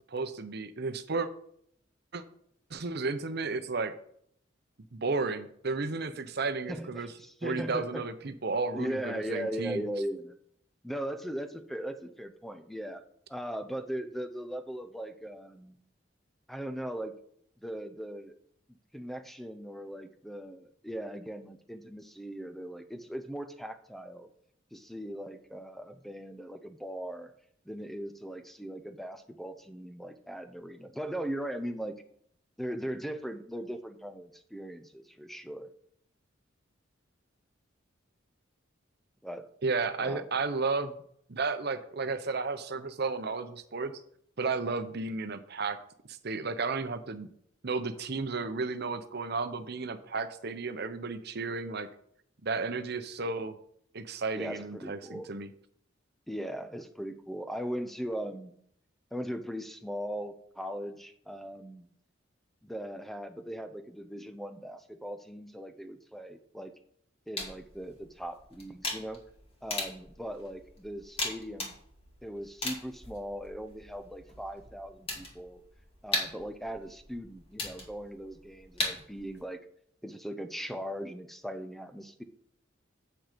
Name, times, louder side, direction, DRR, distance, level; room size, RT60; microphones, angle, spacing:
voice 1, 0.1-1.3 2.1-2.2 2.7-3.9 4.9-7.1 7.4-9.8 39.6-40.9 41.3-43.9 44.4-45.8 46.1-47.3 47.6-51.9 52.4-53.6 53.9-55.5, right 4 dB, 60° right, 10 dB, 0.8 m, -33 dB
voice 2, 6.7-8.4 8.7-10.4 10.8-13.0 13.3-15.8 16.5-17.2 17.6-18.4 18.7-24.3 24.7-27.3 27.7-32.0 32.6-35.7 39.2-39.5 40.0-40.3 54.3-55.3 56.3-58.5 59.1-61.9 62.6-66.7 67.3-69.2 69.6-71.7 72.2-75.6 76.0-79.6 80.0-82.2, equal, ahead, 9 dB, 0.7 m, -39 dB
sound 1, 67.4-79.4, left 2 dB, 30° left, 2.2 m, -39 dB
8.0 x 6.3 x 5.1 m, 0.65 s
head